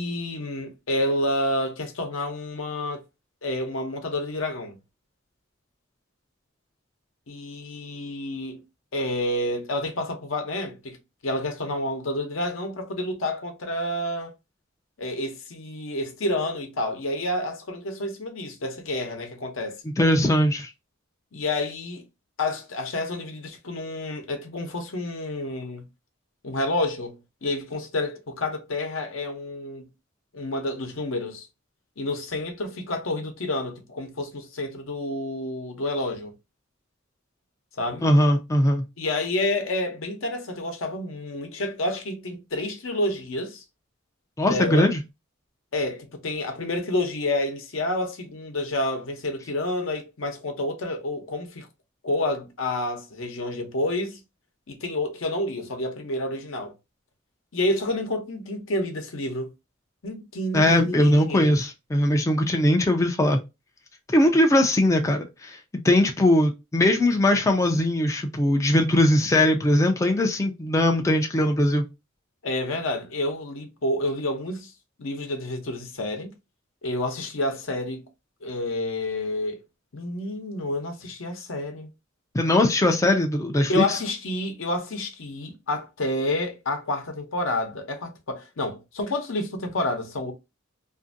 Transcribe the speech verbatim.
E ela quer se tornar uma, é, uma montadora de dragão. E é, ela tem que passar por, va- né? tem que- Ela quer se tornar uma lutadora de dragão para poder lutar contra é, esse, esse tirano e tal. E aí a- as crônicas são em cima disso, dessa guerra, né, que acontece. Interessante. E aí as, as terras são divididas tipo num. É tipo como fosse um, um relógio. E aí considera que tipo, cada terra é um uma da- dos números. E no centro fica a torre do tirano, tipo, como fosse no centro do, do relógio, sabe? Aham, aham. E aí é, é bem interessante, eu gostava muito. Já- Eu acho que tem três trilogias Nossa, é dela. grande? É, tipo, tem a primeira trilogia é a inicial, a segunda já Vencer o Tirano, aí mais conta outra, ou como ficou a- as regiões depois, e tem outra que eu não li, eu só li a primeira a original. E aí, só que eu não encontro ninguém que tenha lido esse livro. Ninguém, É, ninguém, eu ninguém, não ninguém. conheço. Eu realmente nunca tinha, nem tinha ouvido falar. Tem muito livro assim, né, cara? E tem, tipo, mesmo os mais famosinhos, tipo, Desventuras em Série, por exemplo, ainda assim não há muita gente que lê no Brasil. É verdade. Eu li, pou- eu li alguns livros de aventuras de série. Eu assisti a série. é, Menino, eu não assisti a série. Você não assistiu a série do, da Eu Netflix? assisti, eu assisti até a quarta temporada. É a quarta temporada. Não, são quantos livros por temporada? São.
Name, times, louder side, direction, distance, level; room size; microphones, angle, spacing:
voice 1, 0.0-3.0 3.4-4.8 7.3-8.6 8.9-11.0 11.2-14.3 15.0-19.8 21.3-22.0 22.4-25.8 26.4-29.9 30.3-31.5 32.0-36.3 37.8-38.1 39.0-43.6 44.4-44.9 45.7-51.7 52.0-54.2 54.7-56.7 57.5-59.5 60.0-61.5 72.4-74.7 75.0-76.3 76.8-78.1 78.4-79.6 79.9-81.9 83.7-90.3, left 1 dB, 70° left, 0.8 m, -29 dB
voice 2, 20.0-20.7 38.0-38.8 44.4-45.0 60.5-63.4 64.1-65.6 65.8-71.9 82.3-84.0, left 1 dB, 15° left, 0.4 m, -20 dB
2.6 x 2.5 x 2.5 m
head